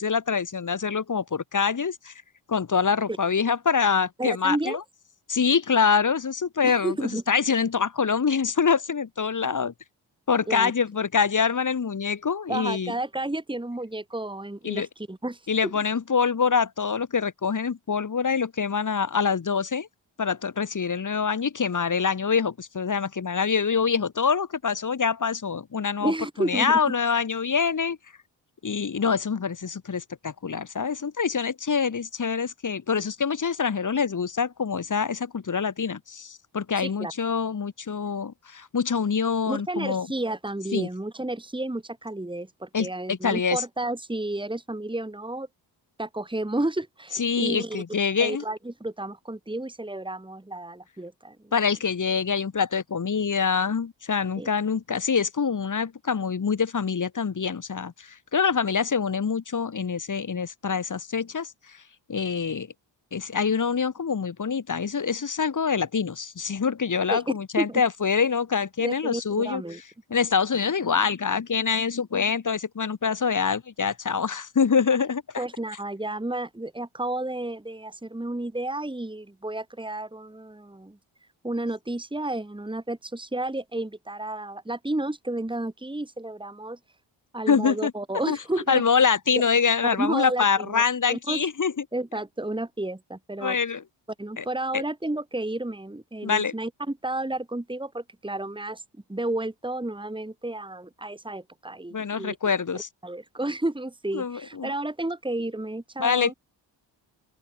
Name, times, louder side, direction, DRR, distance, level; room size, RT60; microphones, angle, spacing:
voice 1, 0.0-2.1 2.5-4.8 5.3-6.9 7.3-9.7 10.3-12.9 14.6-14.9 15.5-19.9 20.2-26.1 26.4-28.0 28.6-40.1 40.7-40.9 42.7-43.6 47.2-48.4 51.5-61.5 62.1-62.7 63.1-69.6 70.1-75.4 87.5-87.9 88.3-88.4 88.7-91.8 93.4-93.8 94.4-94.5 94.7-94.8 96.2-96.5 101.9-102.9 104.1-104.7 106.0-106.3, left 6 dB, 40° left, 2.3 m, -25 dB
voice 2, 4.2-4.8 6.6-7.2 10.5-10.7 12.5-15.7 26.0-26.9 36.7-37.1 39.5-45.5 46.0-47.8 48.2-51.5 54.4-54.5 67.1-67.8 68.8-69.8 75.4-81.0 81.4-86.8 87.3-88.8 90.0-90.8 91.1-91.4 91.9-93.6 94.2-98.8 99.1-102.4 102.7-106.3, right 1 dB, 10° right, 3.1 m, -31 dB
open air
cardioid pair, 70°, 46 cm